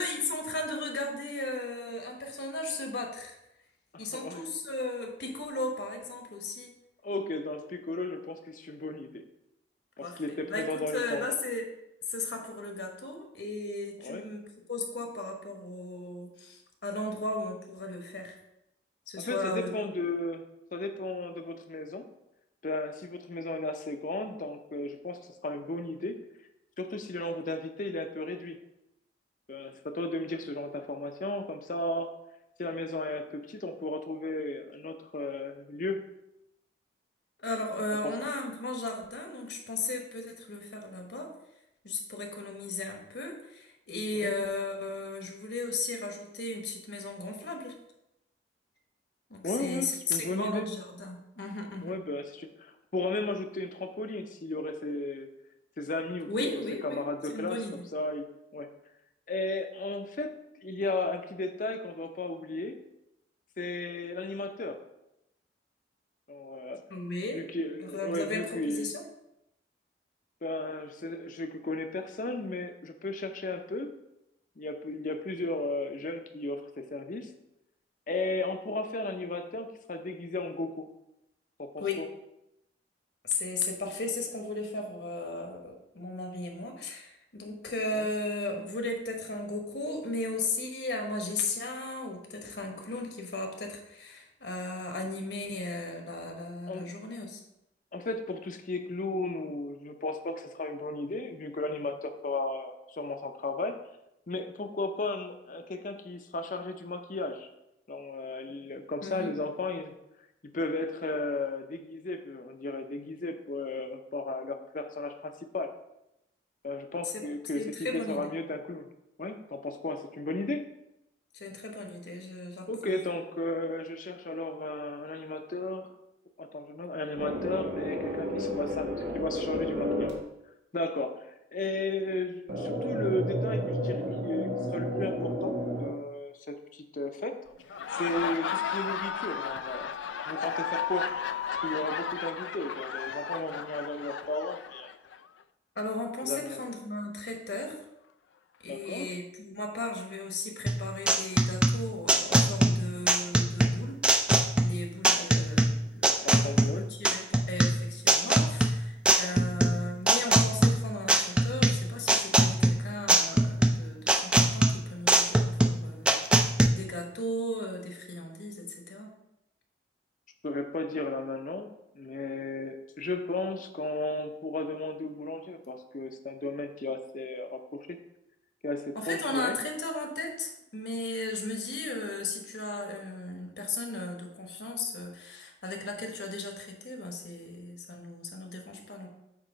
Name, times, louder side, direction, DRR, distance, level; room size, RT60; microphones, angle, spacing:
voice 1, 0.0-3.3 4.0-6.7 10.0-10.2 10.4-10.6 10.9-11.6 12.1-14.4 14.7-18.4 19.1-19.7 37.4-41.3 41.8-47.8 49.3-52.0 56.3-57.8 66.9-67.4 67.8-69.0 81.8-82.0 83.2-97.4 109.0-109.3 117.0-117.1 117.5-118.2 121.3-123.0 145.8-147.8 148.6-154.3 154.6-166.2 166.4-169.1 178.9-189.1, left 2 dB, 65° left, 3 dB, 1.2 m, -36 dB
voice 2, 3.9-4.4 7.0-9.2 10.0-11.2 14.0-14.3 19.2-20.4 20.7-22.1 22.6-26.2 26.8-28.6 29.5-32.1 32.6-36.1 38.0-38.1 44.1-44.3 49.4-50.7 51.8-55.3 55.8-56.3 56.8-57.6 57.9-58.7 59.3-62.8 63.6-64.8 66.3-66.8 67.3-68.9 70.4-73.9 74.6-77.3 78.1-80.9 81.6-82.1 87.9-88.1 96.7-96.9 97.9-103.8 104.3-107.5 107.9-109.9 110.5-115.7 116.6-118.9 119.2-120.7 122.7-125.9 126.4-130.1 130.7-137.3 138.0-140.0 140.3-141.1 141.6-144.9 146.2-146.6 148.6-149.1 155.1-155.5 156.2-156.9 170.4-178.0 178.6-179.6, left 2 dB, 45° left, 7 dB, 0.6 m, -35 dB
sound 1, 127.2-130.1 132.5-135.9, equal, 85° right, 1.4 m, -31 dB
Laughter, 137.6-145.2, left 8 dB, 90° left, 0.3 m, -34 dB
sound 2, 150.7-166.7, right 1 dB, 5° right, 0.3 m, -23 dB
8.3 x 3.0 x 5.1 m, 0.85 s
head